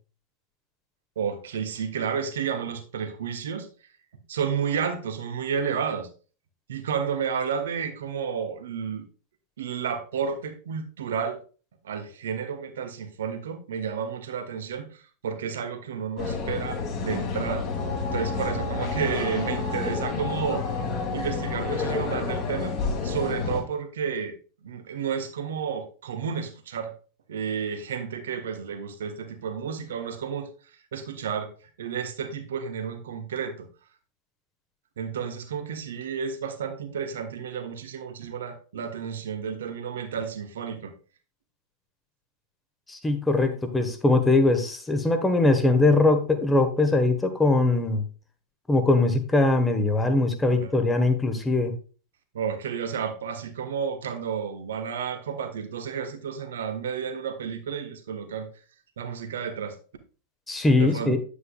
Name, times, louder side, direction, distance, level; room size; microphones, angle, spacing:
voice 1, 1.2-3.7 4.3-6.1 6.7-9.0 9.6-11.4 11.8-17.7 18.1-20.7 21.1-22.7 23.0-24.4 24.6-26.9 27.3-30.5 30.9-31.5 31.8-33.7 35.0-40.9 50.5-50.7 52.3-58.5 59.0-59.7 60.8-61.2, right 7 dB, 60° right, 1.3 m, -31 dB
Busy Coffee Shop, 16.2-23.6, left 4 dB, 35° left, 2.5 m, -29 dB
voice 2, 42.9-48.0 48.7-51.7 60.5-61.2, left 2 dB, 10° left, 1.4 m, -21 dB
9.6 x 8.4 x 2.4 m
figure-of-eight pair, 90°, 0 cm